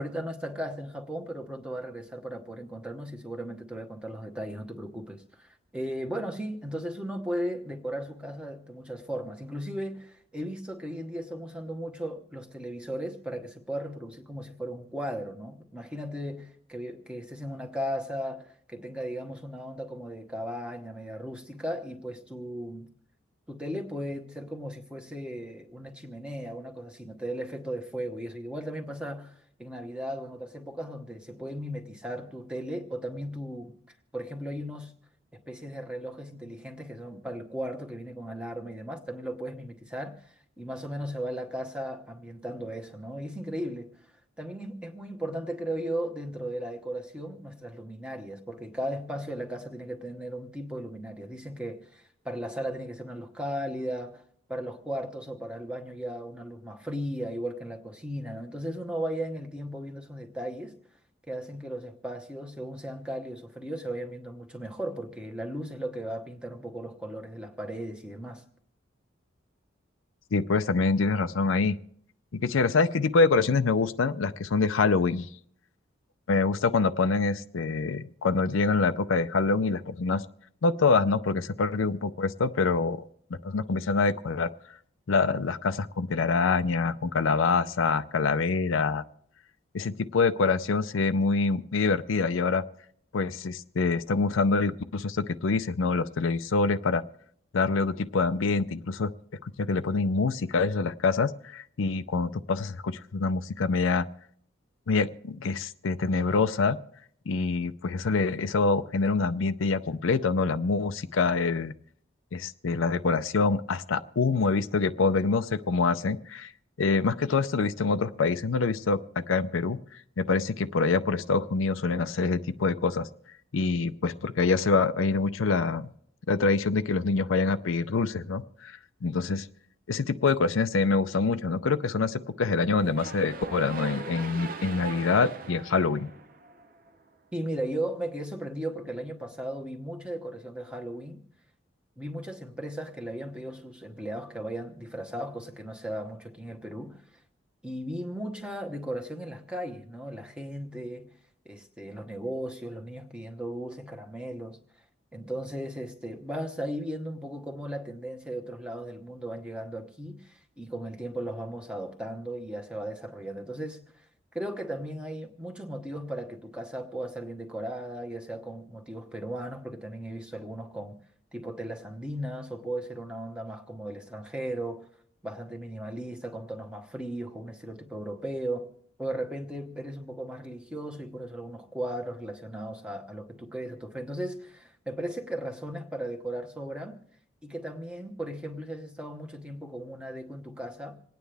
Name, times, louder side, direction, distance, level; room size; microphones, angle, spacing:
voice 1, 0.0-22.9 23.5-33.8 34.1-34.9 35.3-44.0 44.4-54.2 54.5-60.8 61.3-68.4 137.3-141.2 142.0-147.0 147.6-151.1 151.4-154.6 155.1-163.8 164.3-171.0 171.3-174.9 175.2-178.7 179.0-187.0 187.4-191.0, right 1 dB, 5° right, 1.0 m, -36 dB
voice 2, 70.3-71.8 72.3-75.3 76.3-80.2 80.6-83.0 83.4-84.5 85.1-89.0 89.7-92.6 93.1-97.0 97.5-99.1 99.4-104.1 104.9-106.8 107.3-111.7 112.3-116.5 116.8-119.0 119.3-119.8 120.2-123.1 123.5-125.9 126.3-129.5 129.9-136.1, left 4 dB, 80° left, 0.5 m, -25 dB
sound 1, 132.7-136.9, right 3 dB, 45° right, 0.7 m, -40 dB
27.0 x 9.3 x 3.4 m
head